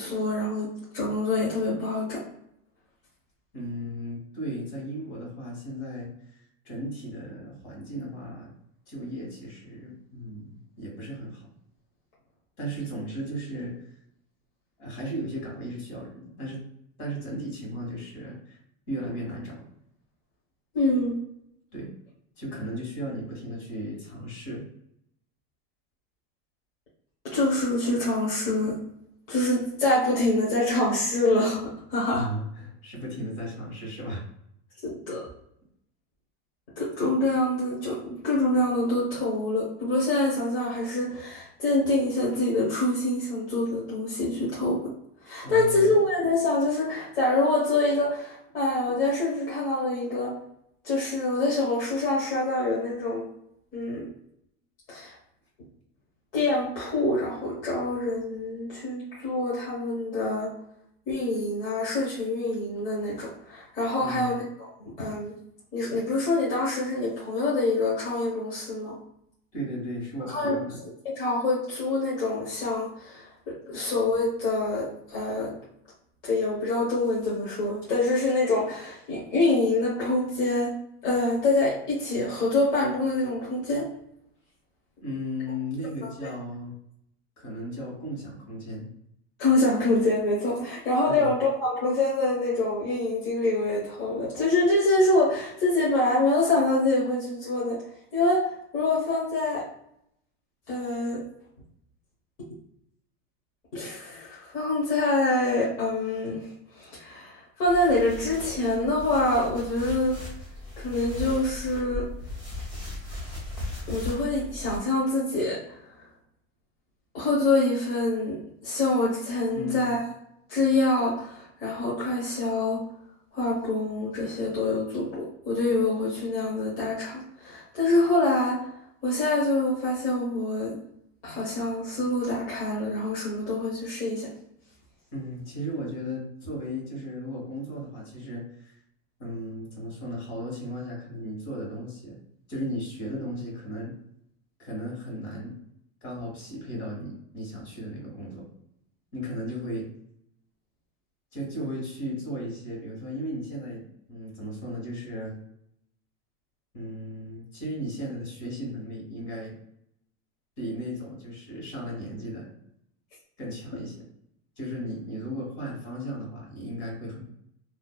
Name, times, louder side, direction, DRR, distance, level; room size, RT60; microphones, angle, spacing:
voice 1, 0.0-2.2 20.7-21.2 27.3-28.7 29.3-32.3 34.8-35.2 36.8-44.8 45.2-50.4 50.8-53.3 53.7-54.1 54.9-55.2 56.3-60.5 61.1-65.3 65.7-69.0 70.2-70.6 71.0-75.5 76.2-80.7 81.0-83.9 89.4-97.8 98.1-99.7 100.7-101.2 103.7-110.2 110.8-112.1 113.9-115.8 117.1-120.0 120.5-122.8 123.3-128.7 129.0-130.7 131.2-134.3, left 2 dB, 55° left, -7 dB, 0.9 m, -26 dB
voice 2, 3.5-6.1 6.6-8.5 8.9-11.5 12.6-13.7 14.8-16.6 17.0-18.6 18.9-19.7 21.7-21.9 22.4-24.6 32.1-34.2 45.4-46.0 64.0-64.4 69.5-70.8 85.0-86.7 87.4-88.9 91.1-91.3 119.5-119.8 135.1-138.7 139.2-142.2 142.5-144.0 144.6-145.6 146.0-148.5 149.1-149.9 151.3-155.4 156.7-159.5 160.6-162.5 163.4-164.0 164.6-167.3, equal, 70° left, -2 dB, 1.5 m, -35 dB
sound 1, 107.6-114.8, left 2 dB, 10° left, 0.4 m, -37 dB
2.7 x 2.1 x 2.2 m, 0.74 s
supercardioid pair, 175°, 33 cm